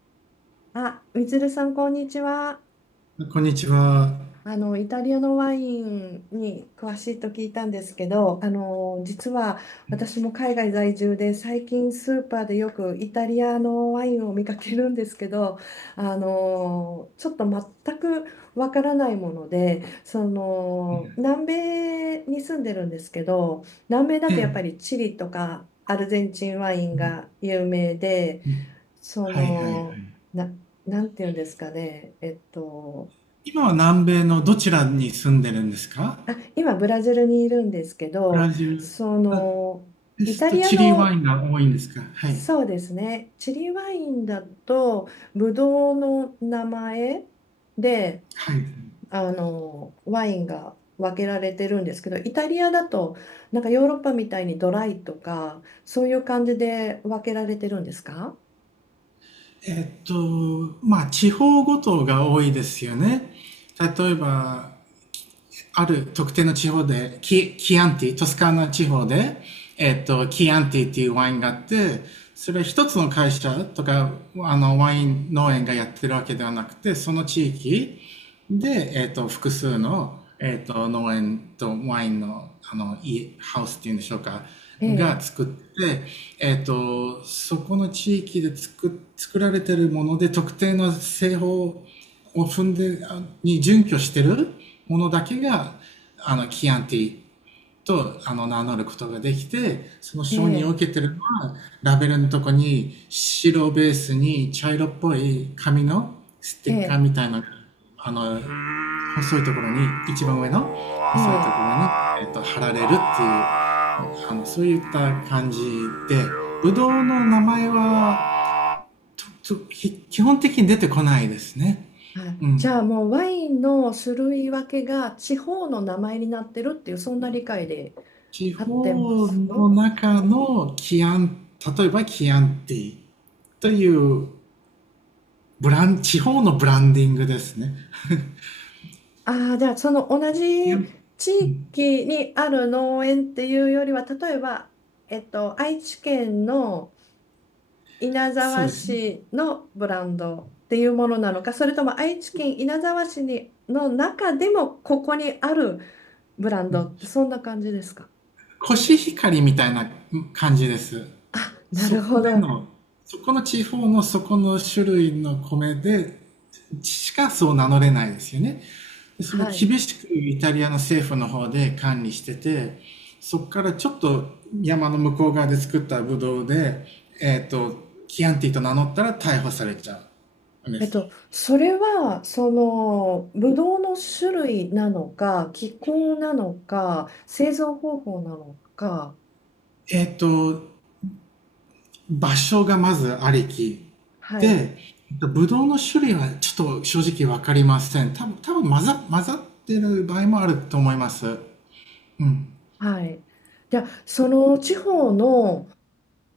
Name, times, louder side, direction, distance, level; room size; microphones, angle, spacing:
voice 1, 0.7-2.6 4.5-28.6 29.0-30.0 30.3-33.1 36.3-38.7 38.9-39.8 40.3-41.1 42.4-47.3 47.8-48.2 49.1-50.7 51.0-58.4 84.8-85.2 100.3-100.7 106.7-107.0 111.1-111.5 122.2-127.9 128.6-129.1 129.5-129.7 139.3-140.9 141.2-144.7 145.1-146.9 148.0-150.4 150.7-156.0 156.4-158.1 161.3-162.5 169.3-169.6 180.8-189.1 194.2-194.6 202.8-203.2 203.7-205.7, left 2 dB, 15° left, 0.4 m, -23 dB
voice 2, 3.2-4.3 9.9-10.0 20.9-21.1 24.3-24.5 26.9-27.1 28.5-28.6 29.3-30.1 33.5-36.3 38.3-38.9 39.3-39.4 40.2-42.5 48.4-48.9 59.6-64.8 65.1-65.2 65.5-92.0 92.3-97.2 97.9-107.6 108.0-108.5 109.1-118.5 119.2-122.7 128.3-133.0 133.6-134.4 135.6-139.0 140.6-140.8 141.4-141.5 148.6-149.0 156.7-156.8 158.6-161.1 161.8-162.6 163.1-166.2 166.7-180.1 180.6-180.8 189.9-190.7 191.0-191.2 192.1-193.9 194.4-194.8 195.1-202.5, right 3 dB, 30° right, 0.6 m, -21 dB
Singing, 108.3-118.8, right 4 dB, 80° right, 1.3 m, -25 dB
7.4 x 3.6 x 4.8 m
head